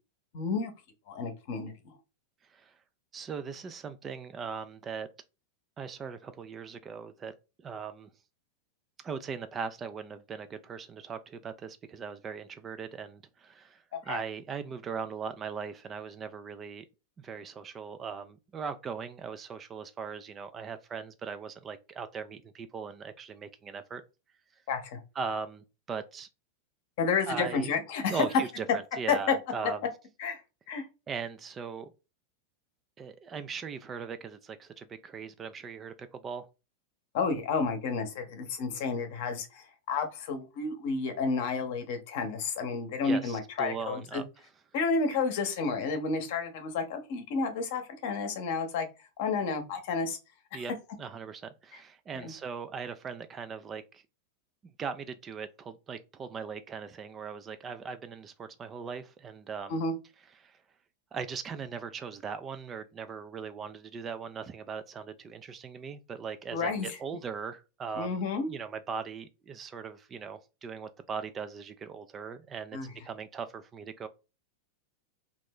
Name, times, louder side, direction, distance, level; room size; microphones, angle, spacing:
voice 1, 0.3-0.7 1.1-2.0 14.1-14.2 24.7-25.0 27.0-28.2 29.1-29.2 30.2-30.4 30.7-30.8 37.1-44.2 44.7-48.9 49.2-50.2 50.5-50.7 52.1-52.3 59.7-59.9 66.5-67.0 68.0-68.5 72.7-72.9, left 4 dB, 50° left, 0.8 m, -31 dB
voice 2, 3.1-5.1 5.8-7.3 7.6-8.1 9.0-16.9 17.2-24.0 25.2-26.3 27.3-27.7 28.1-29.8 31.1-31.9 33.0-36.5 43.0-44.2 50.5-50.7 51.0-54.0 54.8-59.8 60.4-60.6 61.1-68.2 68.5-72.8 73.0-74.1, right 6 dB, 25° right, 0.3 m, -39 dB
2.9 x 2.4 x 3.4 m
figure-of-eight pair, 90°, 0 cm